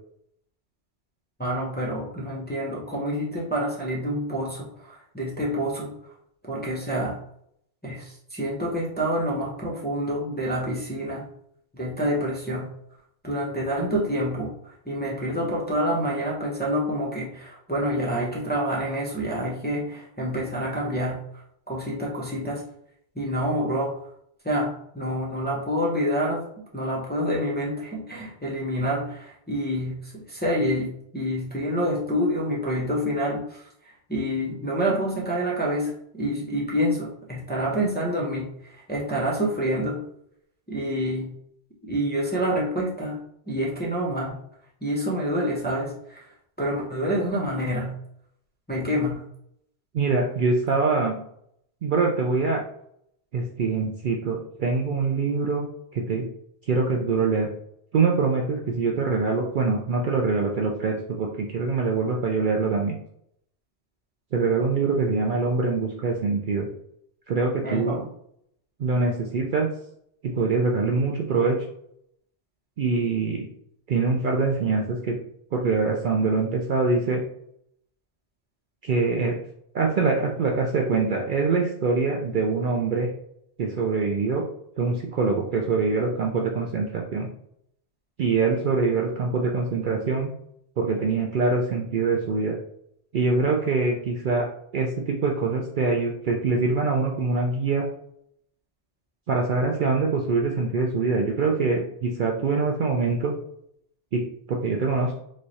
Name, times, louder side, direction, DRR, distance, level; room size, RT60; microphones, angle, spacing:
voice 1, 1.4-5.9 6.5-7.2 7.8-11.3 11.7-12.7 13.2-21.2 21.7-22.6 23.2-24.0 24.4-26.4 26.7-33.6 34.1-40.0 40.7-41.3 41.8-44.4 44.8-46.3 46.6-47.9 48.7-49.2 67.6-68.0, equal, 10° left, -4 dB, 0.6 m, -27 dB
voice 2, 49.9-51.2 51.8-52.6 53.3-55.7 55.9-56.2 56.7-57.5 57.9-63.0 64.3-66.7 67.3-67.9 68.8-69.7 70.2-71.6 72.8-73.5 73.9-75.2 75.5-77.2 78.8-79.4 79.7-83.1 83.6-84.5 84.8-87.3 88.2-90.3 90.8-92.6 93.1-94.4 94.7-97.9 99.3-103.4 104.1-104.2 104.5-105.1, right 4 dB, 60° right, 0 dB, 0.6 m, -24 dB
3.2 x 2.3 x 4.0 m, 0.71 s
omnidirectional pair, 1.2 m